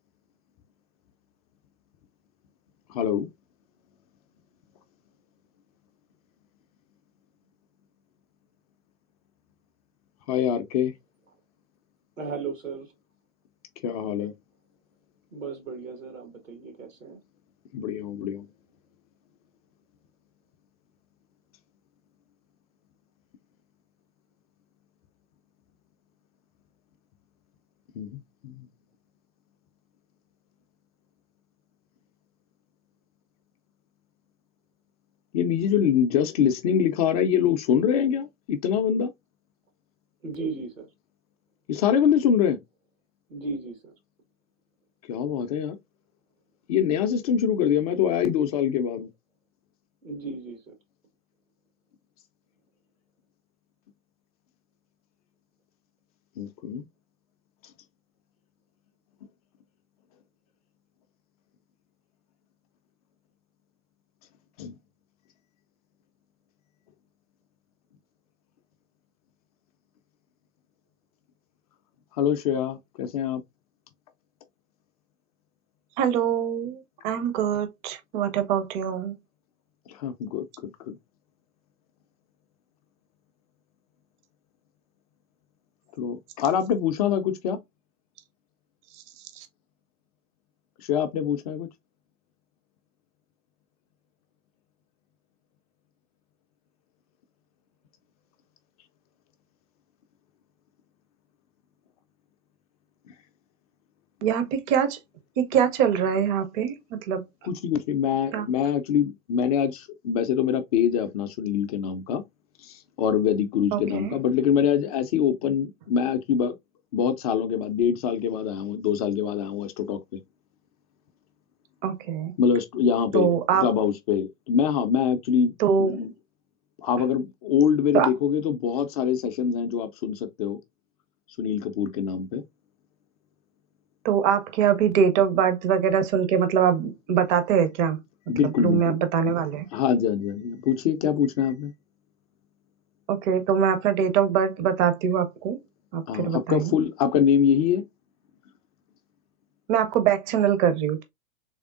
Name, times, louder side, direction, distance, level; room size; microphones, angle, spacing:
voice 1, 2.9-3.3 10.3-10.9 13.8-14.3 17.7-18.5 27.9-28.7 35.3-39.1 41.7-42.6 45.1-45.8 46.7-49.1 56.4-56.9 64.6-64.7 72.2-73.4 79.9-81.0 86.0-87.6 90.8-91.7 107.5-112.2 112.6-116.6 116.9-120.2 122.4-123.3 123.6-125.5 125.8-126.1 126.8-130.6 131.4-132.4 138.3-139.0 139.7-141.7 146.1-147.8, left 8 dB, 30° left, 0.4 m, -24 dB
voice 2, 12.2-12.9 15.3-17.2 40.2-40.9 43.3-43.9 50.0-50.7, right 4 dB, 80° right, 1.5 m, -35 dB
voice 3, 76.0-79.2 89.3-89.5 104.2-105.0 105.4-107.2 108.3-108.5 113.7-114.1 121.8-122.3 123.1-123.7 125.6-126.1 127.9-128.1 134.0-138.0 138.4-139.7 143.1-145.6 145.9-146.7 149.7-151.0, right 8 dB, 35° right, 0.8 m, -23 dB
3.5 x 3.4 x 2.4 m
figure-of-eight pair, 105°, 39 cm